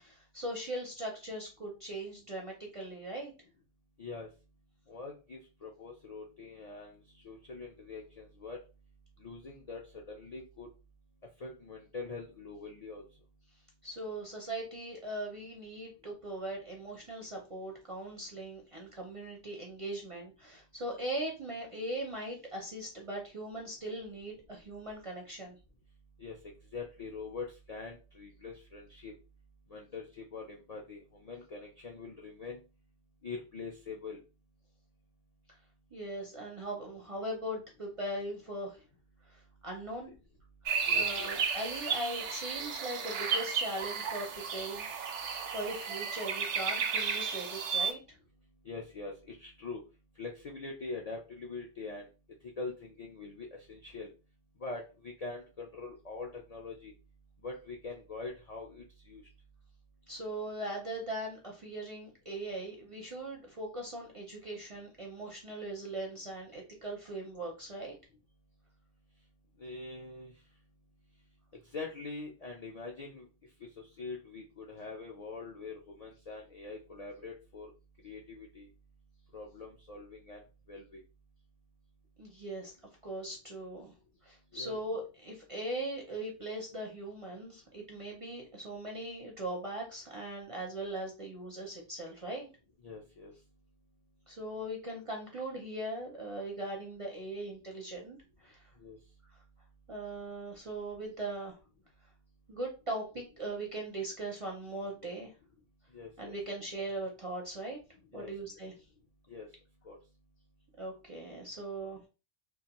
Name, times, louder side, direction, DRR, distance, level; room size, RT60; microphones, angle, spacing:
voice 1, 0.0-3.3 13.8-25.6 35.9-38.8 39.2-40.1 40.6-48.2 60.1-68.0 82.2-82.7 83.0-83.9 84.2-92.5 94.3-98.7 99.9-101.6 102.5-105.3 106.2-107.8 108.1-108.7 110.8-112.0, right 1 dB, 45° right, -1 dB, 0.4 m, -40 dB
voice 2, 4.9-8.6 9.2-9.8 10.1-10.7 11.4-13.0 26.2-26.4 26.7-29.1 29.7-32.6 33.2-34.2 40.8-41.4 48.6-49.8 50.2-52.1 52.4-54.1 54.6-56.9 57.4-59.2 69.6-70.3 71.7-73.3 73.6-77.7 78.0-78.7 79.3-80.4 80.7-81.0 84.5-84.8 92.8-93.3 98.8-99.0 105.9-106.4 108.1-108.3 109.3-109.5 109.8-110.0, left 3 dB, 60° left, 0 dB, 0.4 m, -43 dB
sound 1, 40.7-47.9, right 6 dB, 85° right, 0.9 m, -33 dB
2.5 x 2.2 x 2.9 m, 0.32 s
omnidirectional pair, 1.2 m